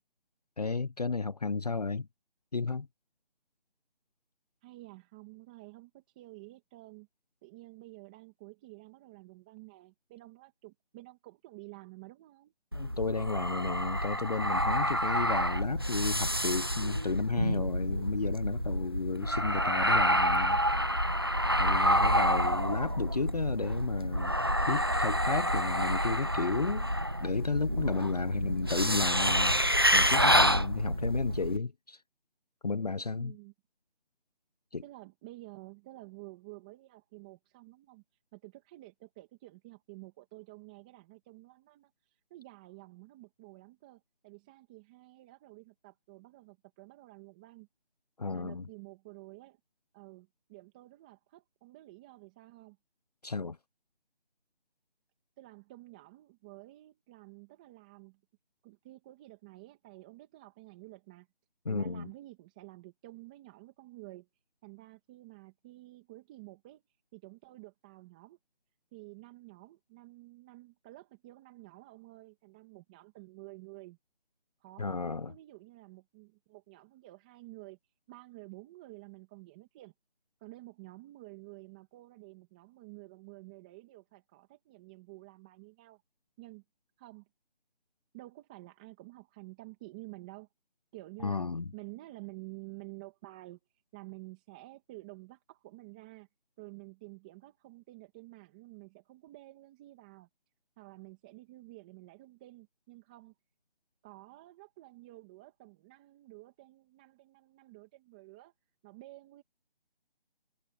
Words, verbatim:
Ê, kênh này học hành sao vậy? Im không? Hay à, không thầy không có chiêu gì hết trơn. Tự nhiên bây giờ đang cuối kỳ đang bắt đầu làm luận văn nè. Bên ông nó chụp bên ông cũng chuẩn bị làm rồi mà đúng không? Tôi đang làm rồi nè, tại tôi bên ngành hóa tôi phải đi vào lab tôi học từ từ năm hai rồi, bây giờ bắt đầu bắt đầu xin người ta để làm. Thì phải vào lab được trước á, để mà biết thao tác rồi này kia các kiểu, để tới lúc bắt đầu mình làm thì mình tự mình làm. Còn trước đó thì mình đi học theo mấy anh chị. Còn bên bà sao? Ừ. Chị Tức là bây giờ tức là vừa vừa mới đi học kỳ một xong đúng không? Mà từ trước hết để tôi kể cái chuyện thi học kỳ một của tôi cho ông nghe, cái đoạn nó trông nó nó nó nó dài dòng mà nó bực bội lắm cơ. Tại vì sang kỳ hai đã bắt đầu đi thực tập rồi, bắt đầu thực tập rồi bắt đầu làm luận văn. ờ, Mà đợt kỳ một vừa rồi á, ừ, điểm tôi rất là thấp, ông biết lý do vì sao không? sao à? Tôi làm chung nhóm với làm tức là làm cuộc thi cuối kỳ đợt này ấy, tại vì ông biết tôi học bên ngành du lịch mà, Ừ, thành ra làm cái gì cũng sẽ làm việc chung với nhóm với con người. Thành ra khi mà thi cuối kỳ một ấy thì chúng tôi được tạo nhóm, thì năm nhóm năm năm cái lớp mà chia có năm nhóm à ông ơi, thành ra một nhóm từng mười người, khó ờ, lắm luôn á. Ví dụ như là một một nhóm có kiểu hai người, ba người, bốn người là mình còn dễ nói chuyện, còn đây một nhóm mười người mà cô ra đề một nhóm mười người và mười người đấy đều phải có trách nhiệm nhiệm vụ làm bài như nhau. Nhưng không, đâu có phải là ai cũng học hành chăm chỉ như mình đâu. Kiểu như là ờ, mình á, là mình mình nộp bài là mình sẽ tự động vắt óc của mình ra, rồi mình tìm kiếm các thông tin ở trên mạng, nhưng mà mình sẽ không có bê nguyên si vào, hoặc là mình sẽ đi thư viện để mình lấy thông tin. Nhưng không, có rất là nhiều đứa, tầm năm đứa trên năm trên năm năm đứa trên mười đứa, nó bê nguyên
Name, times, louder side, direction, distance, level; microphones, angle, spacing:
voice 1, 0.6-2.1 2.5-2.9 12.7-20.6 21.6-24.3 24.7-26.9 27.2-29.6 29.9-32.0 32.6-33.3 34.7-34.8 48.2-48.7 53.2-53.6 61.6-62.1 74.8-75.3 91.2-91.7, left 4 dB, 40° left, 0.9 m, -33 dB
voice 2, 4.6-7.1 7.4-12.5 22.0-22.8 33.1-33.5 34.8-38.0 38.3-47.7 48.3-49.6 49.9-52.8 55.4-58.2 58.6-61.3 61.7-64.3 64.6-66.8 67.1-68.4 68.9-74.0 74.6-77.8 78.1-79.9 80.4-86.0 86.4-86.6 87.0-87.3 88.1-90.5 90.9-93.6 93.9-96.3 96.6-100.3 100.8-103.3 104.0-108.5 108.8-109.4, right 20 dB, 5° right, 1.5 m, -51 dB
sound 1, 12.7-31.6, equal, 25° right, 0.6 m, -28 dB
figure-of-eight pair, 170°, 30 cm